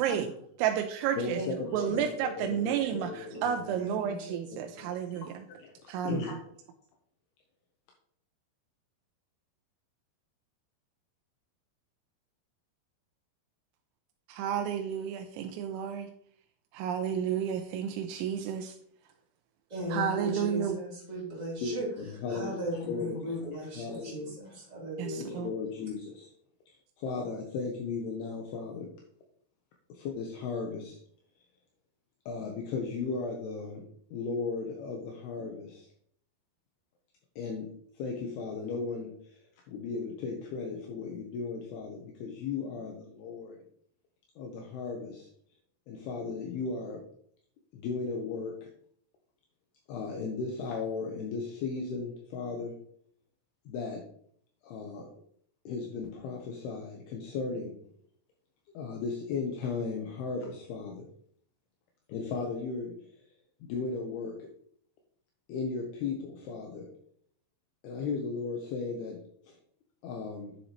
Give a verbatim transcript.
pray that the churches will lift up the name of the Lord Jesus. Hallelujah. Hallelujah. Hallelujah. Thank you, Lord. Hallelujah. Thank you, Jesus. Hallelujah. Jesus, we bless you. Hallelujah. We bless you, Jesus. Hallelujah. Yes, Lord Jesus. Father, I thank you even now, Father, for this harvest, uh, because you are the Lord of the harvest. And thank you, Father. No one will be able to take credit for what you're doing, Father, because you are the Lord of the harvest. And Father, that you are doing a work uh, in this hour, in this season, Father, that uh, has been prophesied concerning uh, this end time harvest, Father. And Father, you're doing a work in your people, Father. And I hear the Lord saying that um,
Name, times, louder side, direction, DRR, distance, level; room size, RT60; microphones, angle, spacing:
voice 1, 0.6-1.4 1.7-5.2 5.9-6.1 14.3-16.1 16.7-18.7 19.9-20.8 25.0-25.5, right 9 dB, 85° right, 4 dB, 3.0 m, -31 dB
voice 2, 1.2-3.7 4.5-4.9 5.2-5.7 6.0-6.5 21.6-24.3 25.2-26.3 27.0-28.9 29.9-31.0 32.3-33.8 34.1-35.9 37.4-37.7 38.0-39.4 39.7-43.6 44.4-45.3 45.9-47.0 47.7-48.7 49.9-52.7 53.7-54.0 54.6-55.1 55.7-57.7 58.7-61.1 62.1-63.0 63.6-64.5 65.5-66.9 67.8-69.2 69.5-69.6 70.0-70.5, left 4 dB, 75° left, 1 dB, 2.8 m, -36 dB
voice 3, 3.7-4.7 19.7-21.9 22.3-25.4, equal, 10° right, -5 dB, 2.8 m, -37 dB
9.8 x 7.1 x 3.1 m, 0.62 s
omnidirectional pair, 5.2 m